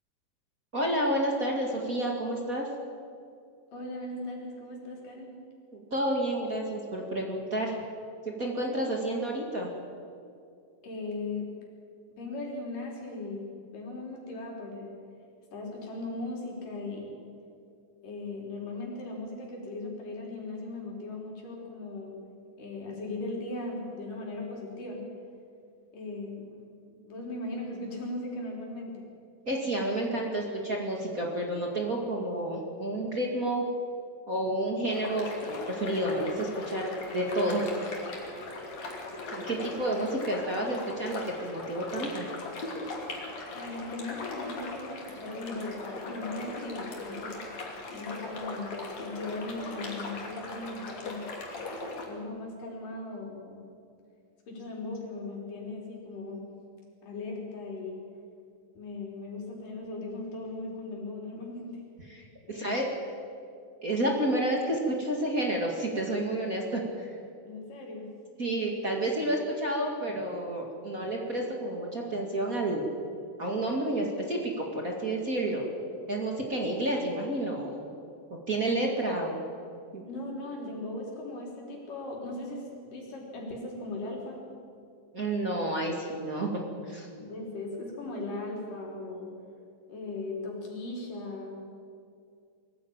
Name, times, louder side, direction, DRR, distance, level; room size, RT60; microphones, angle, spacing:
voice 1, 0.7-2.7 5.7-7.8 8.4-9.7 29.5-33.7 34.3-38.1 39.3-42.3 62.1-62.9 63.8-67.1 68.4-72.8 73.4-75.6 76.1-77.9 78.5-79.4 79.9-80.0 85.1-87.1, right 1 dB, 30° right, 0 dB, 2.1 m, -30 dB
voice 2, 3.7-5.3 10.8-11.5 12.1-13.5 13.7-14.9 15.5-17.2 18.0-22.2 22.6-25.1 25.9-26.5 26.9-29.0 43.5-47.4 47.9-51.3 52.0-53.6 54.5-56.5 57.0-58.0 58.7-61.8 62.5-63.0 67.5-68.1 80.0-84.4 87.2-89.3 89.9-91.5, left 2 dB, 85° left, -1 dB, 5.5 m, -38 dB
sound 1, 34.9-52.0, left 2 dB, 60° left, 4.0 m, -39 dB
22.5 x 15.0 x 8.9 m, 2.4 s
omnidirectional pair, 3.8 m